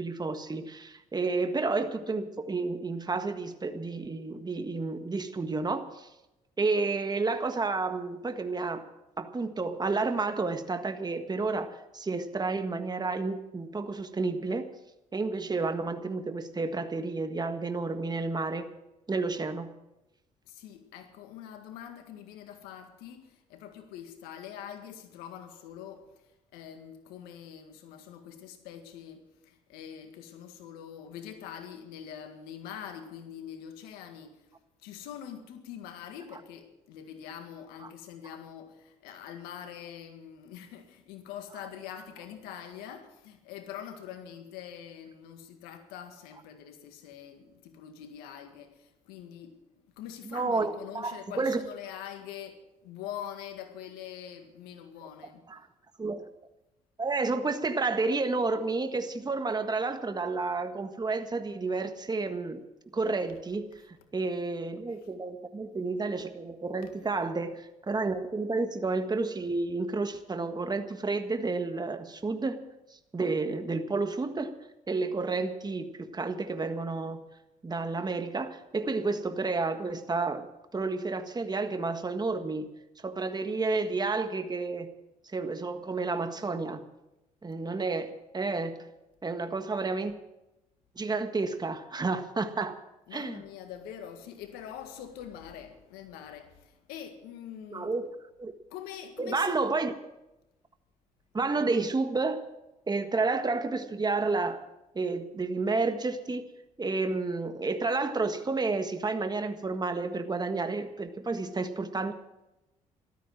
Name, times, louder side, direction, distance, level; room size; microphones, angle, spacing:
voice 1, 0.0-6.1 6.6-8.9 9.2-14.7 15.1-18.7 19.1-19.8 37.8-37.9 50.2-51.6 55.5-55.7 56.0-56.2 57.0-62.6 62.9-63.7 64.1-72.6 73.1-74.5 74.9-77.2 77.6-80.5 80.7-82.7 83.0-84.9 85.3-86.8 87.4-88.8 89.2-90.1 90.9-92.8 93.1-93.4 97.7-98.1 98.4-98.5 99.2-99.9 101.3-102.4 102.9-104.6 104.9-106.5 106.8-112.1, right 3 dB, 25° right, 1.6 m, -31 dB
voice 2, 20.5-26.1 26.5-34.4 34.8-49.6 50.0-55.4 93.1-97.9 98.7-99.6, left 9 dB, 85° left, 1.9 m, -44 dB
13.5 x 13.0 x 7.6 m
supercardioid pair, 60°, 16 cm